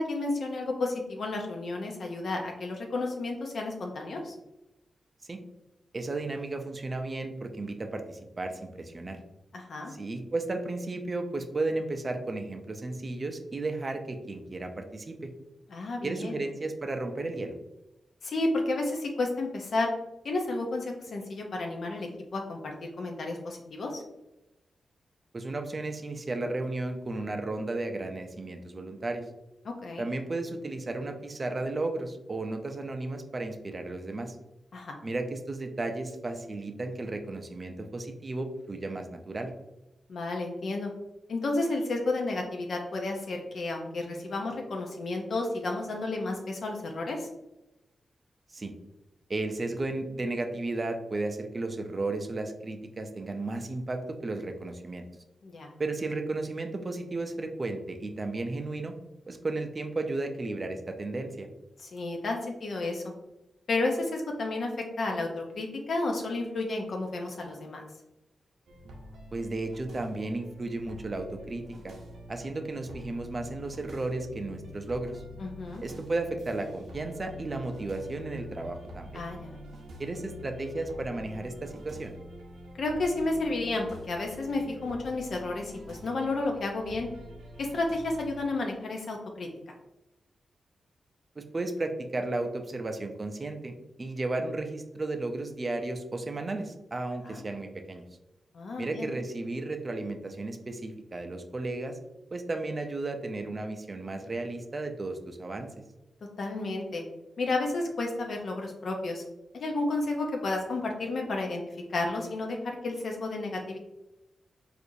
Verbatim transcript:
quien mencione algo positivo en las reuniones ayuda a que los reconocimientos sean espontáneos? Sí, esa dinámica funciona bien porque invita a participar sin presionar. Ajá. Si cuesta al principio, pues pueden empezar con ejemplos sencillos y dejar que quien quiera participe. Ah, ¿Quieres bien. sugerencias para romper el hielo? Sí, porque a veces sí cuesta empezar. ¿Tienes algún consejo sencillo para animar al equipo a compartir comentarios positivos? Pues una opción es iniciar la reunión con una ronda de agradecimientos voluntarios. Ok. También puedes utilizar una pizarra de logros o notas anónimas para inspirar a los demás. Ajá. Mira que estos detalles facilitan que el reconocimiento positivo fluya más natural. Vale, entiendo. Entonces el sesgo de negatividad puede hacer que, aunque recibamos reconocimiento, sigamos dándole más peso a los errores. Sí, el sesgo de de negatividad puede hacer que los errores o las críticas tengan más impacto que los reconocimientos. Ya. Pero si el reconocimiento positivo es frecuente y también genuino, pues con el tiempo ayuda a equilibrar esta tendencia. Sí, da sentido eso. Pero ese sesgo también afecta a la autocrítica o solo influye en cómo vemos a los demás. Pues de hecho también influye mucho la autocrítica, haciendo que nos fijemos más en los errores que en nuestros logros. Ujú. Esto puede afectar la confianza y la motivación en el trabajo también. Ah, ya. ¿Quieres estrategias para manejar esta situación? Creo que sí me servirían porque a veces me fijo mucho en mis errores y pues no valoro lo que hago bien. ¿Qué estrategias ayudan a manejar esa autocrítica? Pues puedes practicar la autoobservación consciente y llevar un registro de logros diarios o semanales, aunque Ah, sean muy pequeños. ah, Mira que bien. recibir retroalimentación específica de los colegas, pues también ayuda a tener una visión más realista de todos tus avances. Totalmente. Mira, a veces cuesta ver logros propios. ¿Hay algún consejo que puedas compartirme para identificarlos y no dejar que el sesgo de negatividad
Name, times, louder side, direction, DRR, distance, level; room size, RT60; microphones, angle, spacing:
voice 1, 0.0-4.3 9.5-9.9 15.7-16.4 18.2-19.9 20.2-24.0 29.7-30.1 34.7-35.0 40.1-40.9 41.3-47.3 55.4-55.7 61.8-63.0 63.7-67.8 75.4-75.8 79.1-79.6 82.8-87.1 87.6-89.5 97.3-97.4 98.5-99.1 106.4-107.0 107.4-109.2 109.5-111.6 111.9-113.8, left 2 dB, 60° left, 2 dB, 0.5 m, -32 dB
voice 2, 5.9-9.2 9.9-15.3 16.0-17.6 25.3-29.2 30.0-34.4 35.0-39.5 48.5-48.7 49.3-55.1 55.8-58.9 59.3-61.5 69.3-71.9 72.3-75.2 75.8-79.2 80.0-82.1 91.4-93.7 94.0-98.1 98.8-102.0 102.3-105.7, right 2 dB, 30° right, 6 dB, 0.4 m, -34 dB
sound 1, 68.7-88.5, left 1 dB, 80° right, 0.6 m, -46 dB
4.5 x 2.4 x 2.6 m, 0.95 s
wide cardioid pair, 135°, 0 cm